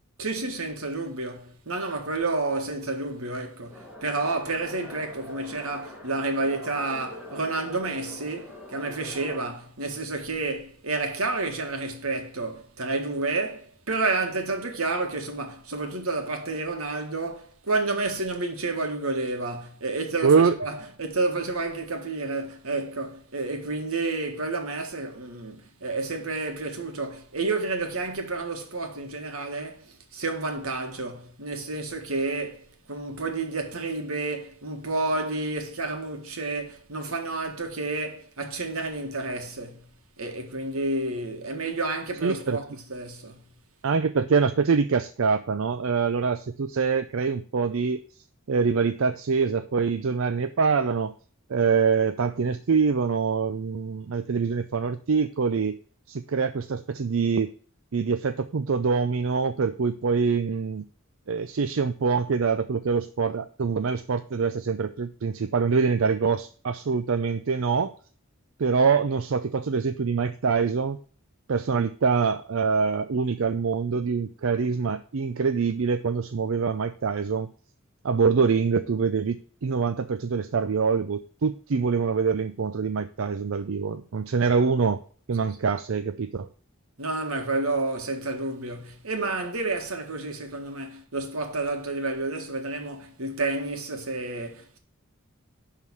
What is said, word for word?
Sì, sì, senza dubbio. No, no, ma quello senza dubbio, ecco. Però, per esempio, ecco, come c'era la rivalità Ronaldo-Messi, che a me piaceva, nel senso che era chiaro che c'era rispetto tra i due, però era altrettanto chiaro che, insomma, soprattutto da parte di Ronaldo, quando Messi non vinceva lui godeva e, e, te lo Eh, faceva, e te lo faceva anche capire, ecco, e, e quindi quello a me è, se- mm, è è sempre piaciuto e io credo che anche per lo sport in generale sia un vantaggio, nel senso che con un po' di diatribe, un po' di scaramucce non fanno altro che accendere l'interesse e, e quindi è meglio anche per lo sì, per- sport stesso. anche perché è una specie di cascata, no? Eh, allora, se tu c'è- crei un po' di eh, rivalità accesa, poi i giornali ne parlano, eh, tanti ne scrivono, mh, le televisioni fanno articoli, si crea questa specie di, di- di effetto appunto domino, per cui poi mh, eh, si esce un po' anche da, da quello che è lo sport. Secondo me lo sport deve essere sempre pri- principale, non deve diventare grosso, assolutamente no, però non so, ti faccio l'esempio di Mike Tyson, personalità eh, unica al mondo, di un carisma incredibile. Quando si muoveva Mike Tyson a bordo ring, tu vedevi il novanta per cento delle star di Hollywood, tutti volevano vedere l'incontro di Mike Tyson dal vivo, non ce n'era uno che mancasse, hai capito? No, ma quello senza dubbio. E ma deve essere così, secondo me, lo sport ad alto livello. Adesso vedremo il tennis se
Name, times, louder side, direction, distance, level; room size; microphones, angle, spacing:
voice 1, 0.2-39.9 40.2-43.4 87.0-94.8, right 3 dB, 85° right, 1.8 m, -30 dB
sound 1, 3.7-9.4, equal, 10° right, 1.8 m, -43 dB
voice 2, 20.2-20.6 42.2-42.6 43.8-48.0 48.5-51.1 51.5-55.8 56.1-57.5 57.9-60.8 61.3-67.9 68.6-71.0 71.5-77.5 78.0-85.0 85.3-86.5, right 5 dB, 70° right, 0.5 m, -24 dB
11.0 x 3.8 x 5.3 m
head